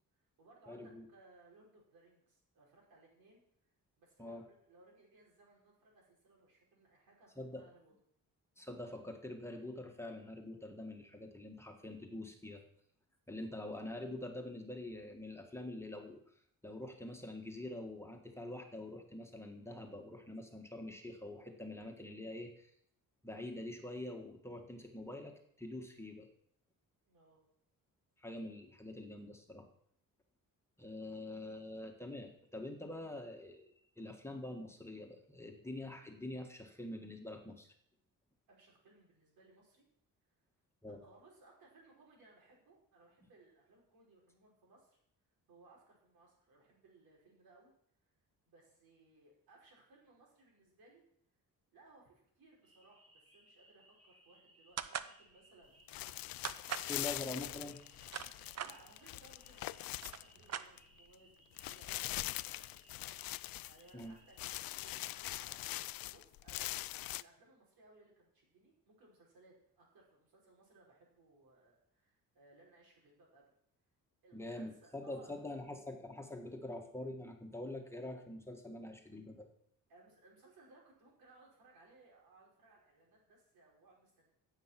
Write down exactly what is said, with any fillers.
وبرضه عندك لورد اوف ذا رينجز، لو اتفرجت على الاثنين بس لو اه لو رجع بيا الزمن ده اتفرج على سلسله مش فاكر منها اي حاجه، هتفرج على تصدق هاري بوتر. تصدق فكرتني بهاري بوتر. فعلا هاري بوتر ده من الحاجات اللي انت حرفيا تدوس فيها. اللي انت لو انا هاري بوتر ده بالنسبه لي من الافلام اللي لو لو رحت مثلا جزيره وقعدت فيها لوحدي، او رحت مثلا دهب، او رحنا مثلا شرم الشيخ، او حته من الاماكن اللي هي ايه بعيده دي شويه، وتقعد تمسك موبايلك تدوس فيه بقى. اه. حاجه من الحاجات الجامده الصراحه. آه، تمام. طب انت بقى الافلام بقى المصريه بقى، الدنيا الدنيا افشخ فيلم بالنسبه لك مصري؟ افشخ فيلم بالنسبه لي مصري، اه. هو بص اكتر فيلم كوميدي انا بحبه، انا بحب الافلام الكوميدي عموما في مصر، هو عسكر في المعسكر، انا بحب الفيلم ده قوي. بس افشخ فيلم مصري بالنسبه لي، لا هو في كتير بصراحه، بس انا مش قادر افكر في واحد دلوقتي. ممكن مثلا، في الازرق مثلا. لا هو فيلم هو فيلم الازرق ده فيلم مميز بالنسبه لي قوي. يعني انا مم. حتى بص انا الافلام المصريه قوي اللي كانت بتشدني، ممكن المسلسلات اكتر. في المسلسل المصري انا بحبه آه، آه، لن اعيش في جلباب ابي. جامد. المسلسل تصدق تصدق اه انا حاسك انا حاسك بتقرا افكاري. انا كنت اقول لك ايه رايك في المسلسل اللي انا عايش في جلباب ابي. المس- المسلسل ده كنت ممكن اقعد اتفرج عليه، اقعد اتفرج على الاعلانات بس واقعد مستني.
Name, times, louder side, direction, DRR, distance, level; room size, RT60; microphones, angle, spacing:
voice 1, 0.1-3.4 4.0-7.9 27.1-27.5 38.5-39.9 40.9-45.0 45.5-47.7 48.1-48.2 48.5-51.0 51.7-57.1 58.6-63.3 63.6-73.5 74.2-75.5 79.9-84.3, right 2 dB, 80° right, -2 dB, 5.9 m, -64 dB
voice 2, 0.7-1.1 4.2-4.4 7.4-7.7 8.6-12.6 13.3-16.2 16.6-22.7 23.2-26.3 28.2-29.7 30.8-37.7 40.8-41.0 56.9-57.8 63.9-64.1 74.3-79.5, left 1 dB, 5° left, 2 dB, 1.7 m, -45 dB
sound 1, 52.6-65.6, right 1 dB, 20° right, 4.1 m, -67 dB
sound 2, 54.8-55.1 56.4-56.9 57.8-58.7 59.6-59.7 59.9-61.1, right 8 dB, 45° right, 0.8 m, -41 dB
sound 3, 55.9-60.8 61.1-61.2 61.6-64.1 64.4-67.2, left 16 dB, 80° left, 0.5 m, -42 dB
16.0 x 8.0 x 6.1 m, 0.69 s
cardioid pair, 125°, 35 cm